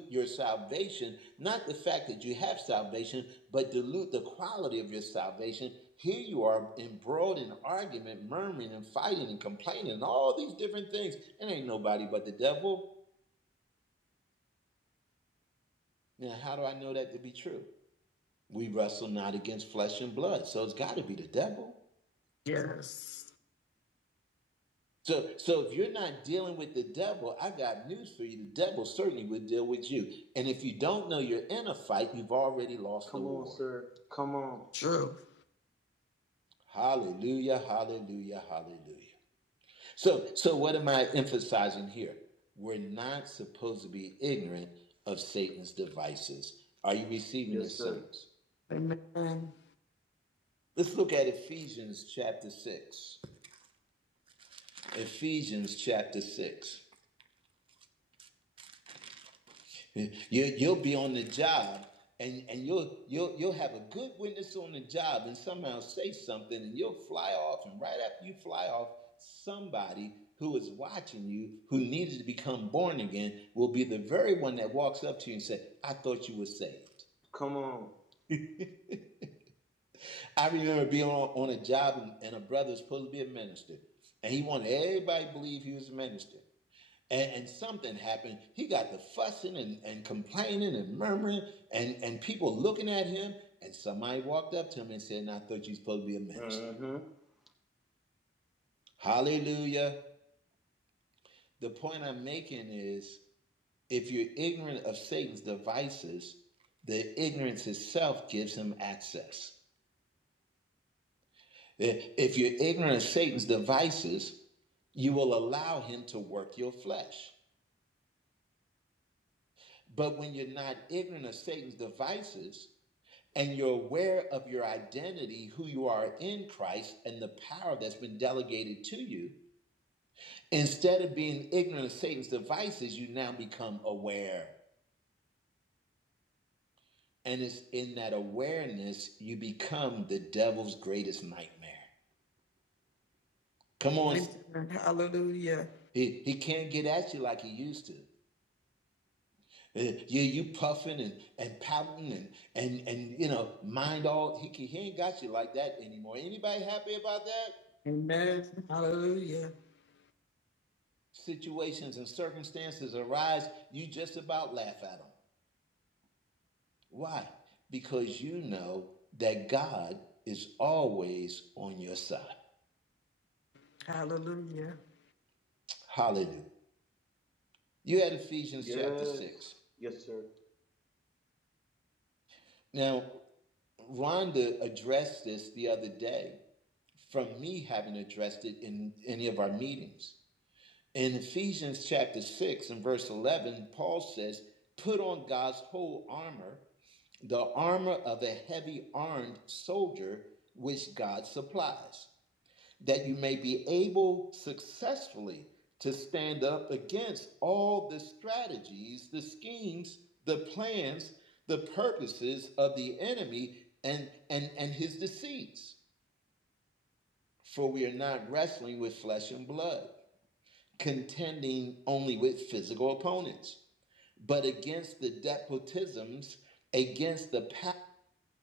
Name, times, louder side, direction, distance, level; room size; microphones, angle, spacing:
voice 1, 0.0-3.2 3.5-5.7 6.0-12.8 16.2-17.6 18.5-21.7 25.0-33.5 36.7-39.1 39.8-42.1 42.6-44.7 45.1-46.5 46.8-48.2 50.8-53.2 54.5-56.8 58.6-61.9 62.2-68.9 69.2-70.1 70.4-76.8 78.3-79.0 79.9-83.8 84.2-86.4 86.8-91.4 91.7-93.3 93.6-96.6 99.0-99.9 101.6-103.2 103.9-106.3 106.8-109.5 111.5-114.3 114.9-117.3 119.6-122.7 123.1-129.3 130.2-134.5 137.2-141.9 143.8-144.3 145.9-148.0 149.5-157.5 161.1-165.1 166.9-167.3 167.7-168.8 169.1-170.0 170.3-172.3 175.9-176.4 177.8-179.3 182.7-183.0 183.8-186.4 187.1-190.1 190.9-194.4 194.8-196.6 197.2-200.2 200.6-202.1 202.8-205.4 205.8-210.0 210.3-211.1 211.5-213.5 213.8-215.7 217.5-219.9 220.8-223.5 224.2-226.3 226.7-227.7, right 2 dB, 30° right, 1.0 m, -35 dB
voice 2, 22.5-23.2 34.7-35.2 48.7-49.5 144.1-144.3 144.5-145.7 157.9-159.5 173.8-174.8, left 3 dB, 75° left, 0.6 m, -34 dB
voice 3, 33.1-34.6 47.5-48.0 77.3-77.9 96.3-97.1 178.6-179.5 179.8-180.4, equal, ahead, 1.4 m, -39 dB
23.5 x 8.7 x 3.1 m
head